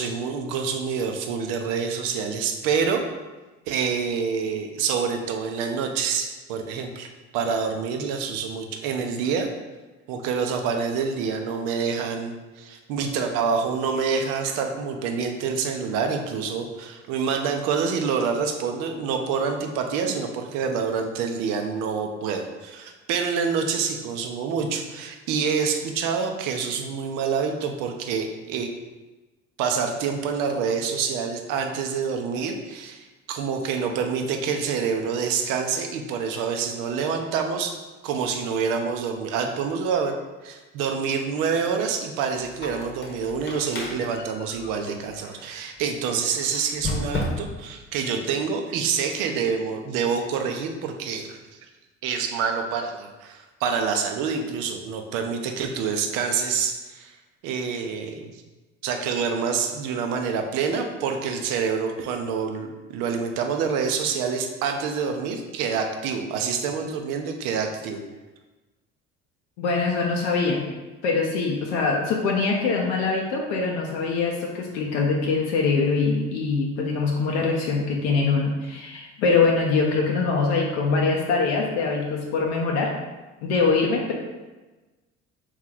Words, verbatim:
soy un consumidor full de redes sociales, pero eh, sobre todo en las noches, por ejemplo. Para dormir las uso mucho. En el día, como que los afanes del día no me dejan, mi trabajo no me deja estar muy pendiente del celular, incluso me mandan cosas y lo las respondo, no por antipatía, sino porque de verdad durante el día no puedo. Pero en las noches sí consumo mucho. Y he escuchado que eso es un muy mal hábito porque eh, pasar tiempo en las redes sociales antes de dormir como que no permite que el cerebro descanse y por eso a veces nos levantamos como si no hubiéramos dormido. Ah, podemos dormir nueve horas y parece que hubiéramos dormido una y nos levantamos igual de cansados. Entonces ese sí es un hábito que yo tengo y sé que debo, debo corregir porque es malo para, para la salud, incluso no permite que tú descanses, eh, o sea, que duermas de una manera plena, porque el cerebro cuando lo alimentamos de redes sociales antes de dormir queda activo, así estemos durmiendo queda activo. Bueno, eso no sabía, pero sí, o sea, suponía que era un mal hábito, pero no sabía esto que explicas de que el cerebro y, y pues digamos como la reacción que tiene en uno. Pero bueno, yo creo que nos vamos a ir con varias tareas de hábitos por mejorar. Debo irme, pero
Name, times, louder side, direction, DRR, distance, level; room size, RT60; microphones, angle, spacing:
voice 1, 0.0-3.0 3.7-9.5 10.1-28.7 29.6-37.8 38.0-40.1 40.4-51.4 52.0-57.2 57.4-58.4 58.8-68.0, right 6 dB, 65° right, 5 dB, 0.6 m, -27 dB
Squeak, 42.5-45.6 46.4-47.7, left 2 dB, 30° left, 0.9 m, -33 dB
voice 2, 69.6-70.7 71.0-82.9 83.4-84.1, left 4 dB, 75° left, -1 dB, 0.7 m, -23 dB
3.1 x 3.1 x 3.8 m, 1.2 s
hypercardioid pair, 60°, 35 cm